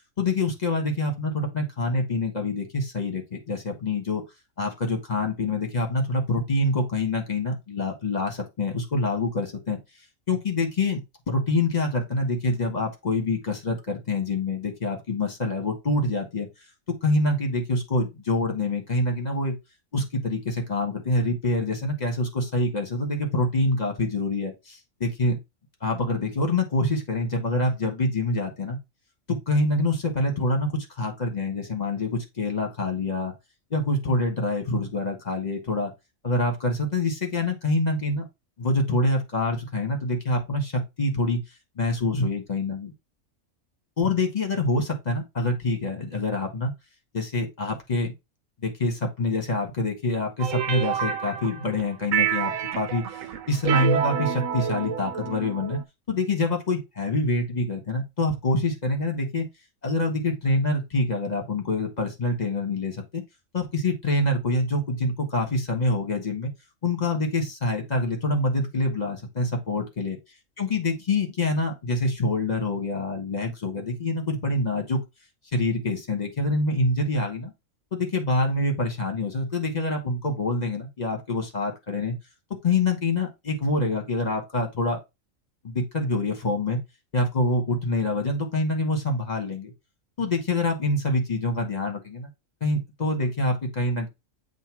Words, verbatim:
तो देखिए उसके बाद देखिए आप ना थोड़ा अपने खाने-पीने का भी देखिए सही रखिए। जैसे अपनी जो आपका जो खान-पीन में देखिए आप ना थोड़ा प्रोटीन को कहीं न कहीं ना ला ला सकते हैं, उसको लागू कर सकते हैं। क्योंकि देखिए प्रोटीन क्या करता है ना देखिए जब आप कोई भी कसरत करते हैं जिम में, देखिए आपकी मसल है वो टूट जाती है। तो कहीं न कहीं देखिए उसको जोड़ने में कहीं न कहीं ना वो एक उसकी तरीके से काम करती है, रिपेयर जैसे ना कैसे उसको सही कर सकते हो। तो देखिए प्रोटीन काफ़ी ज़रूरी है। देखिए आप अगर देखिए और ना कोशिश करें जब अगर आप जब भी जिम जाते हैं ना, तो कहीं न कहीं उससे पहले थोड़ा ना कुछ खाकर जाएँ। जैसे मान लीजिए कुछ केला खा लिया या कुछ थोड़े ड्राई फ्रूट्स वगैरह खा लिए, थोड़ा अगर आप कर सकते हैं जिससे क्या है ना कहीं न कहीं ना वो जो थोड़े आप कार्ब्स खाएँ ना तो देखिए आपको ना शक्ति थोड़ी महसूस होगी कहीं न कहीं। और देखिए अगर हो सकता है ना, अगर ठीक है, अगर आप ना जैसे आपके देखिए सपने जैसे आपके देखिए आपके सपने जैसे काफ़ी बड़े हैं, कहीं न कहीं आपको काफ़ी इस लाइन में काफ़ी शक्तिशाली, ताकतवर भी बनना है। तो देखिए जब आप कोई हैवी वेट भी करते हैं ना, तो आप कोशिश करेंगे ना देखिए अगर आप देखिए ट्रेनर ठीक है, अगर आप उनको पर्सनल ट्रेनर नहीं ले सकते, तो आप किसी ट्रेनर को या जो जिनको काफ़ी समय हो गया जिम में, उनको आप देखिए सहायता के लिए, थोड़ा मदद के लिए बुला सकते हैं, सपोर्ट के लिए। क्योंकि देखिए क्या है ना, जैसे शोल्डर हो गया, लेग्स हो गया, देखिए ये ना कुछ बड़े नाज़ुक शरीर के हिस्से हैं। देखिए अगर इनमें इंजरी आ गई ना, तो देखिए बाद में भी परेशानी हो सकती है। देखिए अगर आप उनको बोल देंगे ना कि आपके वो साथ खड़े रहें, तो कहीं न कहीं ना एक वो रहेगा कि अगर आपका थोड़ा दिक्कत भी हो रही है फ़ॉर्म में या आपको वो उठ नहीं रहा वज़न, तो कहीं न कहीं वो सँभाल लेंगे। तो देखिए अगर आप इन सभी चीज़ों का ध्यान रखेंगे ना, कहीं तो देखिए आपके कहीं न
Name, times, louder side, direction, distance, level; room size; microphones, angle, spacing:
voice 1, 0.2-4.2 4.6-9.8 10.3-11.0 11.3-16.5 17.0-19.6 19.9-25.4 25.8-28.8 29.3-33.3 33.7-35.9 36.2-38.3 38.6-41.4 41.8-42.9 44.0-46.7 47.1-48.1 48.6-55.8 56.1-59.4 59.8-63.2 63.5-66.5 66.8-70.2 70.6-75.0 75.5-77.5 77.9-82.2 82.6-85.0 85.6-86.8 87.1-89.7 90.2-92.3 92.6-94.1, left 2 dB, 30° left, 1.5 m, -26 dB
sound 1, 50.4-51.8 52.1-55.8, right 8 dB, 80° right, 1.0 m, -28 dB
8.0 x 2.8 x 4.6 m
omnidirectional pair, 1.4 m